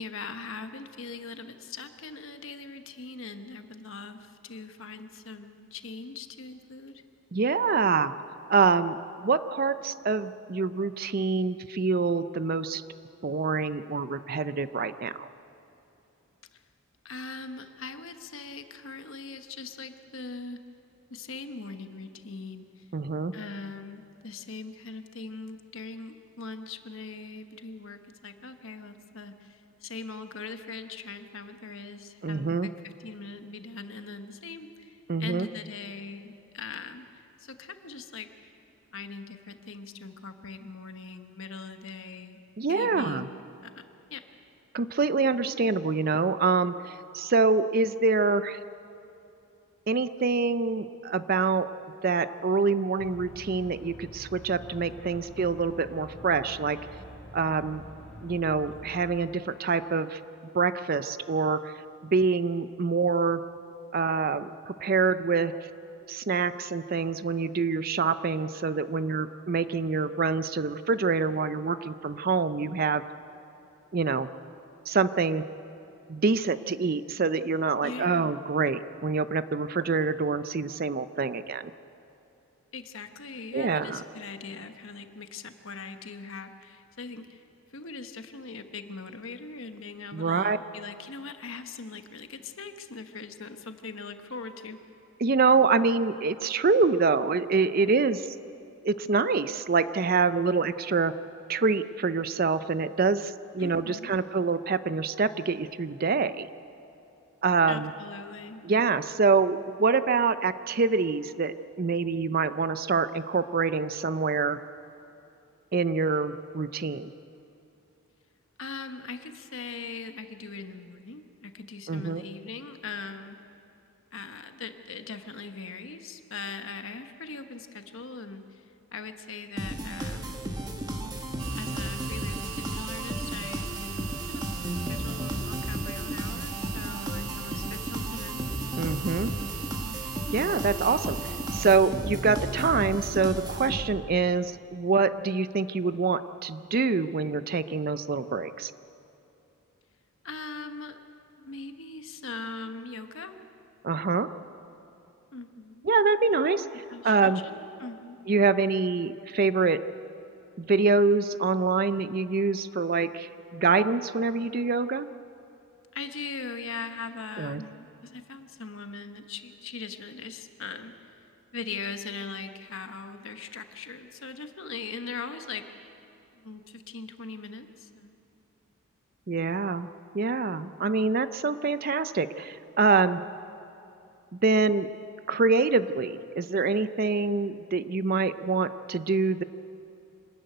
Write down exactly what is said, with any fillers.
About how I've been feeling a little bit stuck in a daily routine and I would love to find some change to include. Yeah. Um, what parts of your routine feel the most boring or repetitive right now? Um, I would say currently it's just like the the same morning routine. Mhm. Um, the same kind of thing during lunch when I between work. It's like, okay, well it's the same old go to the fridge, try and find what there is, have a quick Mhm. fifteen minute and be done, and then the same end of Mhm. the day. Um, so kind of just like finding different things to incorporate morning, middle of the day, Yeah. evening. Uh, yeah. Completely understandable, you know. Um, so is there anything about that early morning routine that you could switch up to make things feel a little bit more fresh? Like, um, you know, having a different type of breakfast or being more um, prepared with snacks and things when you do your shopping so that when you're making your runs to the refrigerator while you're working from home, you have, you know, something decent to eat so that you're not like, Yeah. "Oh, great," when you open up the refrigerator door and see the same old thing again. Exactly. Yeah, that is Yeah. a good idea. Kind of like mix up what I do have. So I think food is definitely a big motivator, and being able Right. to be like, you know what, I have some like really good snacks in the fridge. And that's something to look forward to. You know, I mean, it's true though. It it it is it's nice, like, to have a little extra treat for yourself, and it does, you know, just kind of Hmm. put a little pep in your step to get you through the day. Um, Absolutely. yeah, so what about activities that maybe you might wanna start incorporating somewhere in your routine? Um, I could say I could do it in the morning. I could do some in the Mhm. evening. Um, uh, that it definitely varies, but I, I have a pretty open schedule, and I would say that um, as a freelance digital artist, I kind of schedule and block out my own hours, so I can always fit something in. Mhm. Yeah, that's awesome. So you've got the time. So the question is, what do you think you would want to do when you're taking those little breaks? Um, maybe some yoga. Uh-huh. Mm-hmm. Yeah, that'd be nice. A little Um, stretching. Mm-hmm. you have any favorite videos online that you use for like guidance whenever you do yoga? I do, yeah. I have Nice. um, because I found some woman that she she does really nice um videos, and I like how they're structured. So definitely, and they're always like mm, fifteen, twenty minutes. So. Yeah. Yeah. I mean, that's so fantastic. Um, then creatively, is there anything that you might want to do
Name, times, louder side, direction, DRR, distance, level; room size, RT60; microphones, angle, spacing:
voice 1, 0.0-7.0 16.5-16.6 17.0-20.6 21.1-22.9 23.3-38.5 38.9-42.4 42.7-44.2 77.8-78.3 82.7-87.4 87.7-94.8 103.6-104.2 107.7-108.6 118.6-123.4 124.1-130.4 131.6-134.6 134.9-138.4 150.2-151.0 151.4-153.3 155.3-155.9 156.9-158.2 165.9-171.3 171.5-175.7 176.3-178.2, left 4 dB, 65° left, 8 dB, 1.2 m, -41 dB
voice 2, 7.3-8.1 8.5-12.8 13.2-15.3 22.9-23.3 32.2-32.7 35.1-35.5 42.6-43.3 44.7-48.6 49.9-51.7 52.0-56.8 57.3-57.8 58.2-60.2 60.5-61.7 62.0-63.4 63.9-65.5 66.1-73.0 73.9-74.3 74.9-75.4 76.1-81.7 83.5-84.0 90.1-90.6 95.2-98.3 98.8-101.1 101.5-106.5 107.4-107.9 108.6-114.6 115.7-117.1 121.9-122.2 138.8-139.3 140.3-141.2 141.5-148.7 153.8-154.3 155.8-156.6 157.0-157.4 158.3-159.8 160.6-165.1 167.4-167.6 179.3-179.9 180.1-183.2 184.3-184.9 185.3-189.4, right 4 dB, 40° right, 14 dB, 0.5 m, -25 dB
sound 1, 53.0-59.1, equal, 5° left, 5.4 m, -46 dB
sound 2, 129.6-144.1, right 1 dB, 15° right, 1.4 m, -34 dB
sound 3, 131.4-141.8, right 10 dB, 60° right, 1.0 m, -40 dB
25.0 x 13.5 x 9.2 m, 2.8 s
head